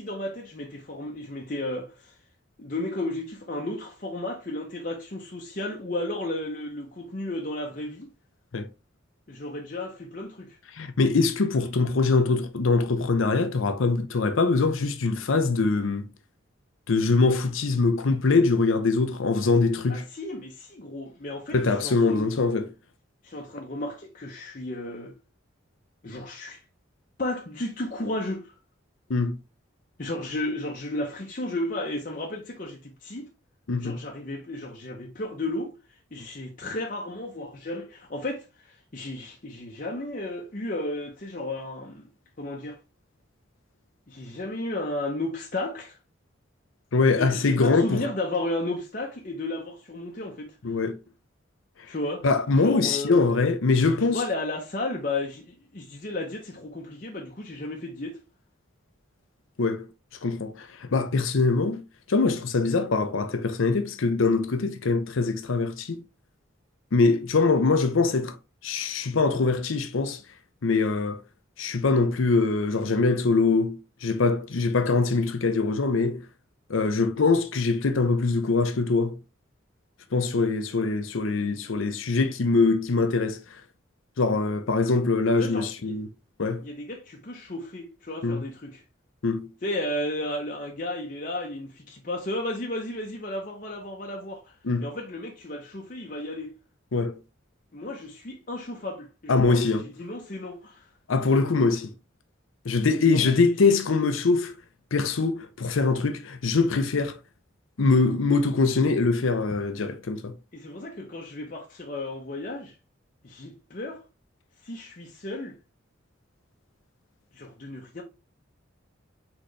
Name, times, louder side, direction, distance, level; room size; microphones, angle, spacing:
voice 1, 0.0-2.1 2.6-8.1 9.3-10.6 19.9-22.3 23.2-25.2 26.0-26.6 27.2-28.5 30.0-33.3 33.8-35.8 36.1-38.4 38.9-42.1 42.4-42.8 44.1-46.0 47.2-50.5 51.9-52.3 52.6-53.3 54.1-58.2 85.4-85.9 86.6-88.8 89.6-94.5 94.8-96.6 97.7-100.8 103.1-103.3 110.5-112.7 113.2-114.0 114.6-115.6 117.3-118.0, left 1 dB, 40° left, 0.8 m, -33 dB
voice 2, 10.7-16.1 16.9-20.0 21.5-22.7 29.1-29.4 33.7-34.0 46.9-48.1 50.6-50.9 52.2-54.2 59.6-59.9 60.2-66.0 66.9-68.4 68.6-70.2 70.6-71.2 71.6-76.3 76.7-79.2 80.1-83.6 84.2-86.1 86.4-86.6 88.2-88.4 89.2-89.5 94.6-94.9 96.9-97.2 99.3-99.8 101.1-101.9 102.6-104.6 104.9-107.2 107.8-110.4, left 3 dB, 80° left, 0.6 m, -23 dB
4.3 x 3.9 x 3.1 m
head